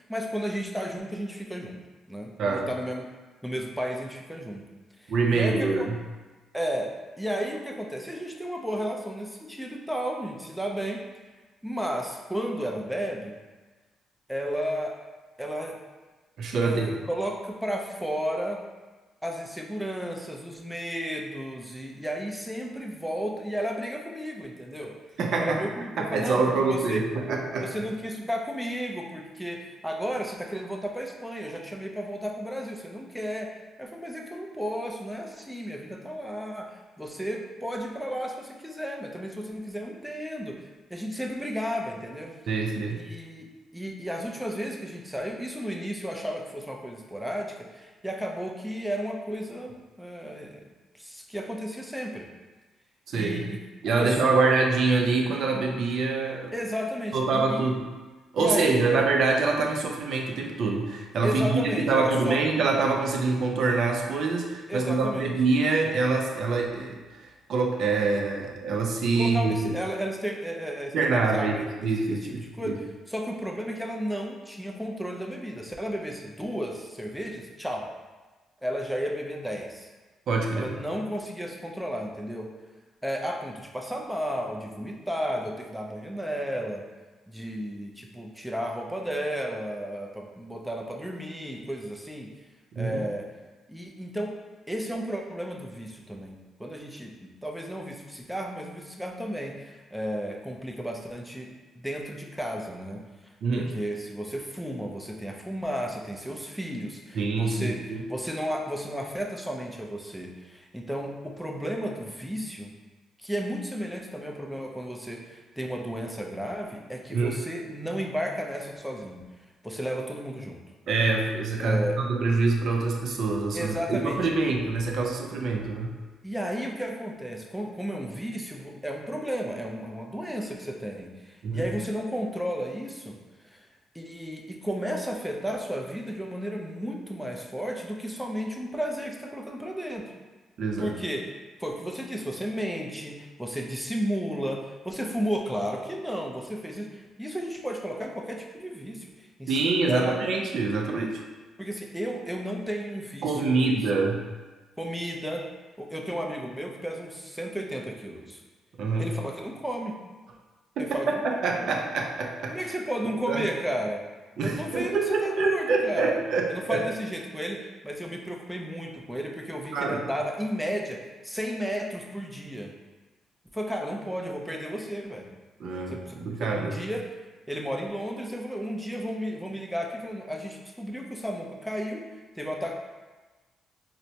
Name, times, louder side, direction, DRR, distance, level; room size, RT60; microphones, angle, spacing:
voice 1, 0.0-1.8 2.1-3.0 3.4-4.7 5.0-5.9 6.5-6.9 7.2-11.0 11.6-13.4 14.3-15.0 15.4-15.8 16.6-18.6 19.2-24.9 25.4-27.0 27.6-42.4 42.9-43.5 43.7-50.6 50.9-52.3 53.1-53.6 53.9-54.5 56.5-57.7 58.4-59.0 61.2-62.4 64.7-65.4 69.2-71.9 72.6-77.9 78.6-79.9 80.5-82.5 83.0-86.8 87.3-92.3 92.8-93.3 93.7-94.3 94.7-101.5 101.8-103.0 103.5-107.8 108.1-112.7 113.2-119.2 119.6-120.6 121.6-122.0 123.5-124.2 126.2-133.2 133.4-133.6 133.9-140.1 140.8-141.3 141.6-149.1 149.4-150.3 151.6-153.8 154.8-155.4 155.8-158.4 159.0-160.0 160.8-161.4 162.5-164.0 164.4-166.2 166.5-172.7 173.5-175.3 175.9-177.1 177.5-182.0 182.4-182.8, equal, ahead, 1 dB, 0.4 m, -33 dB
voice 2, 5.1-6.0 16.4-16.9 25.2-25.6 26.0-27.9 42.5-43.0 53.1-53.4 53.8-56.5 57.1-57.8 58.3-69.7 70.9-72.8 80.3-80.7 92.7-93.0 103.4-103.7 107.1-108.1 117.1-117.4 120.9-125.9 131.4-131.7 140.6-140.9 149.5-151.2 153.2-154.2 158.8-159.1 160.8-161.0 161.2-162.6 163.3-163.4 164.4-166.9 169.7-170.0 175.6-176.8, right 3 dB, 65° right, 1 dB, 0.4 m, -25 dB
4.2 x 2.1 x 2.8 m, 1.2 s
cardioid pair, 90°, 0 cm